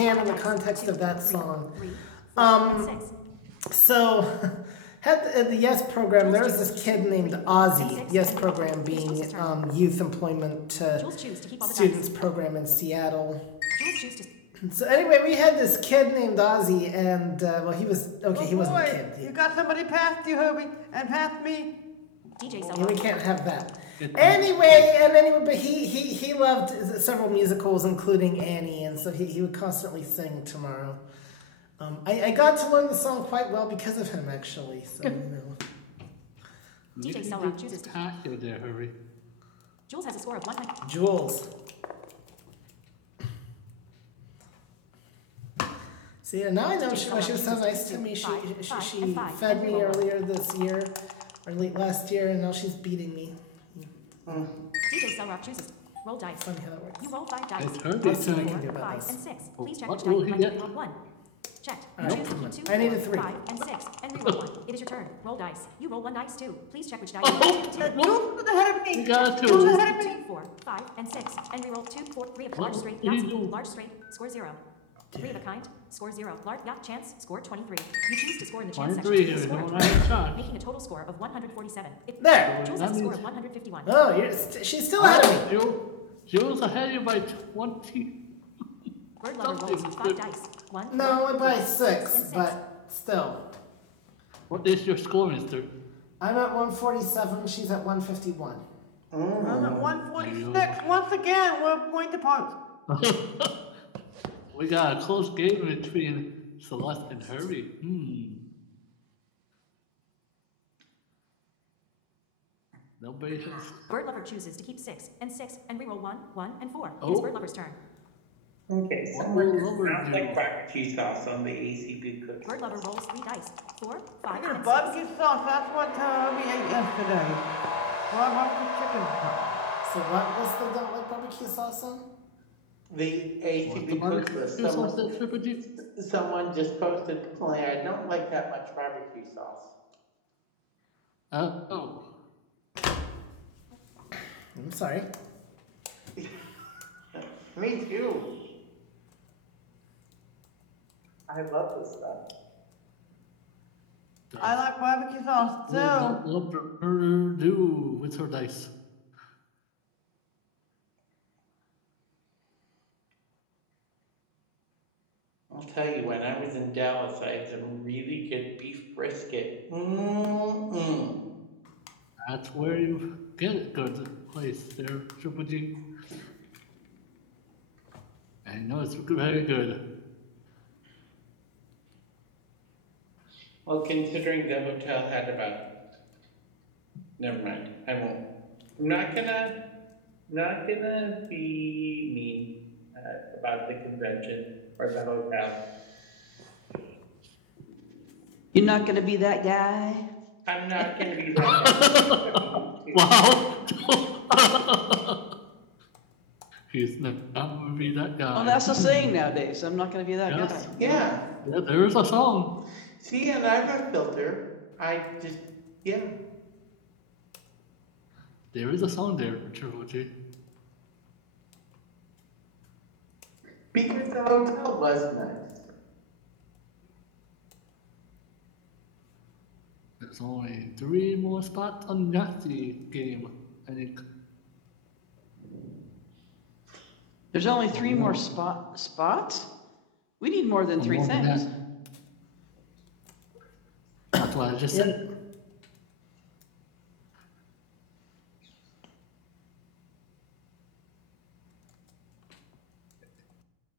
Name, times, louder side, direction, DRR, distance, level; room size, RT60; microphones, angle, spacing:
voice 1, 0.0-3.0 3.9-4.6 5.0-14.2 14.6-21.7 22.4-23.7 23.9-31.0 31.8-35.7 37.0-38.9 39.9-41.4 43.2-43.3 45.6-45.8 46.3-50.9 51.5-53.3 53.8-53.9 54.3-54.4 54.7-55.6 56.0-60.9 61.6-63.8 64.0-65.5 65.8-71.2 71.5-73.9 74.2-74.5 75.2-75.6 76.0-77.0 77.3-81.9 82.2-85.7 86.3-87.3 87.5-88.0 89.2-90.4 90.7-92.6 93.1-93.4 94.5-95.6 96.2-98.6 99.4-102.5 102.9-103.5 104.6-106.2 106.7-106.9 107.3-108.3 113.0-113.6 113.9-114.5 114.9-115.0 115.2-115.3 115.7-117.7 119.1-120.3 122.5-123.4 123.8-124.0 124.2-127.4 128.1-129.5 129.9-132.0 133.7-134.2 134.6-135.6 141.3-142.0 142.8-143.0 144.1-145.1 154.3-158.7 172.2-173.0 173.4-174.1 174.3-175.7 178.5-179.8 198.5-200.0 201.4-202.2 202.5-202.6 202.9-205.2 206.7-211.1 211.5-212.5 218.5-220.1 230.2-233.3 233.7-233.9 237.3-239.5 240.2-241.4 244.1-244.9, left 8 dB, 85° left, 10 dB, 1.4 m, -26 dB
voice 2, 3.3-3.9 28.4-28.5 28.9-29.1 72.4-72.6 75.1-75.7 103.9-104.8 105.8-105.9 106.8-107.5 108.2-108.3 127.6-128.4 194.9-195.0 196.4-197.0 197.2-197.4, right 8 dB, 85° right, 10 dB, 1.4 m, -44 dB
voice 3, 99.1-99.9 113.4-113.6 114.1-114.2 118.7-122.8 124.3-124.6 132.9-134.9 136.0-139.5 146.2-147.3 147.6-148.5 151.3-152.1 154.3-154.4 165.5-171.1 176.1-176.3 183.3-185.6 187.2-188.2 188.8-189.6 190.3-192.5 192.9-194.4 194.8-196.5 200.5-202.0 202.6-203.0 210.4-211.2 212.8-214.4 214.8-215.4 215.8-216.1 223.4-225.4 232.2-232.3 235.4-235.7 236.7-236.9, right 3 dB, 35° right, 2 dB, 1.1 m, -30 dB
sound 1, 124.7-131.8, left 4 dB, 55° left, 0.4 m, -32 dB
8.8 x 8.0 x 4.9 m, 1.1 s
omnidirectional pair, 1.9 m